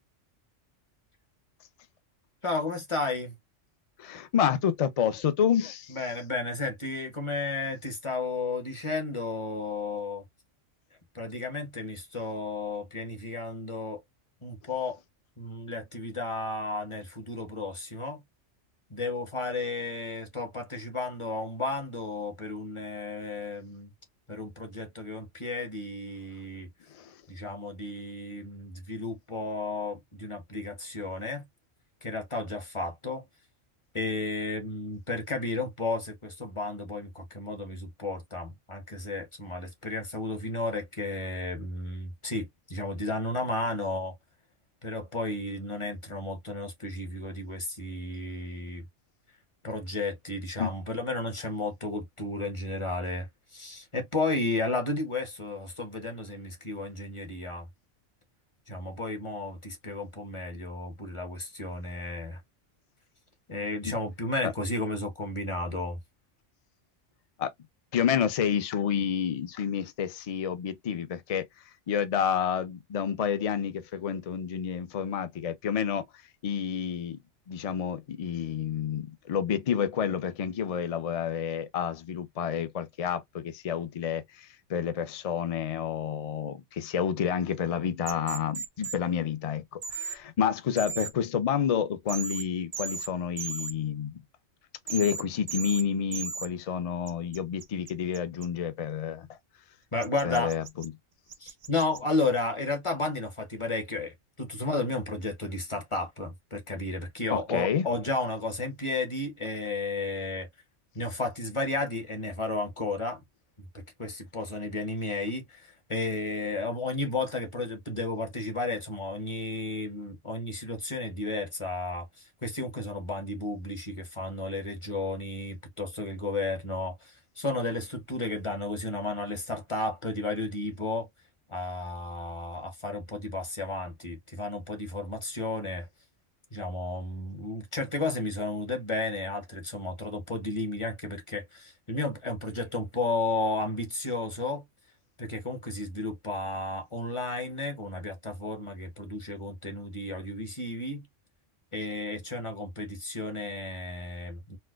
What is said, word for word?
Ciao, come stai? Ma tutto a posto, tu? Bene, bene. Senti, come ti stavo dicendo, praticamente mi sto pianificando un po' mh, le attività nel futuro prossimo. Devo fare, sto partecipando a un bando per un, ehm, per un progetto che ho in piedi, diciamo, di mh, sviluppo di un'applicazione che in realtà ho già fatto e, mh, per capire un po' se questo bando poi in qualche modo mi supporta, anche se insomma l'esperienza avuto finora è che mh, sì, diciamo ti danno una mano, però poi non entrano molto nello specifico di questi progetti, diciamo, perlomeno non c'è molto cultura in generale. E poi al lato di questo sto vedendo se mi iscrivo a ingegneria. Diciamo, poi mo ti spiego un po' meglio pure la questione. E, diciamo, più o meno è Ah, così come sono combinato. ah, più o meno sei sui, sui miei stessi obiettivi, perché io è da, da un paio di anni che frequento ingegneria informatica e più o meno i- diciamo, i- l'obiettivo è quello, perché anch'io vorrei lavorare a sviluppare qualche app che sia utile per le persone o che sia utile anche per la vita, per la mia vita, ecco. Ma scusa, per questo bando quali, quali sono i, i requisiti minimi, quali sono gli obiettivi che devi raggiungere per, Ma per guarda, avere appunto... no, allora, in realtà bandi ne ho fatti parecchio e tutto sommato il mio è un progetto di startup, per capire, perché io Ok, ho, ho già una cosa in piedi e ne ho fatti svariati e ne farò ancora, perché questi poi sono i piani miei. E ogni volta che pro- devo partecipare, insomma, ogni, ogni situazione è diversa. Questi comunque sono bandi pubblici che fanno le regioni piuttosto che il governo. Sono delle strutture che danno così una mano alle start-up di vario tipo a, a fare un po' di passi avanti, ti fanno un po' di formazione, diciamo, mh, certe cose mi sono venute bene, altre insomma ho trovato un po' di limiti anche perché il mio è un progetto un po' ambizioso, perché comunque si sviluppa online con una piattaforma che produce contenuti audiovisivi e c'è una competizione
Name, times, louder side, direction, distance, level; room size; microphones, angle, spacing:
voice 1, 2.4-3.3 5.9-10.2 11.1-14.0 14.4-15.0 15.4-18.2 18.9-23.9 24.3-26.7 27.3-31.5 32.0-33.2 33.9-44.2 44.8-48.8 49.6-57.7 58.7-62.4 63.5-66.0 99.9-100.5 101.4-110.5 110.9-113.2 113.7-131.1 131.5-135.9 136.5-144.6 145.2-151.1 151.7-154.6, left 2 dB, 30° left, 0.8 m, -33 dB
voice 2, 4.0-6.0 26.9-27.1 50.6-50.7 63.8-63.9 64.4-64.5 67.4-67.5 67.9-71.5 71.9-76.0 76.4-77.2 77.5-94.2 94.9-99.3 100.2-100.6 107.3-107.9, left 8 dB, 50° left, 0.4 m, -29 dB
sound 1, 88.1-89.0 89.8-90.2 90.8-91.1 92.1-92.4 92.7-93.1 93.4-93.7 94.9-95.2 95.5-95.8 96.1-96.5 97.1-98.4 100.0-100.9 101.3-102.0, right 5 dB, 50° right, 0.5 m, -36 dB
4.3 x 2.1 x 2.3 m
omnidirectional pair, 1.3 m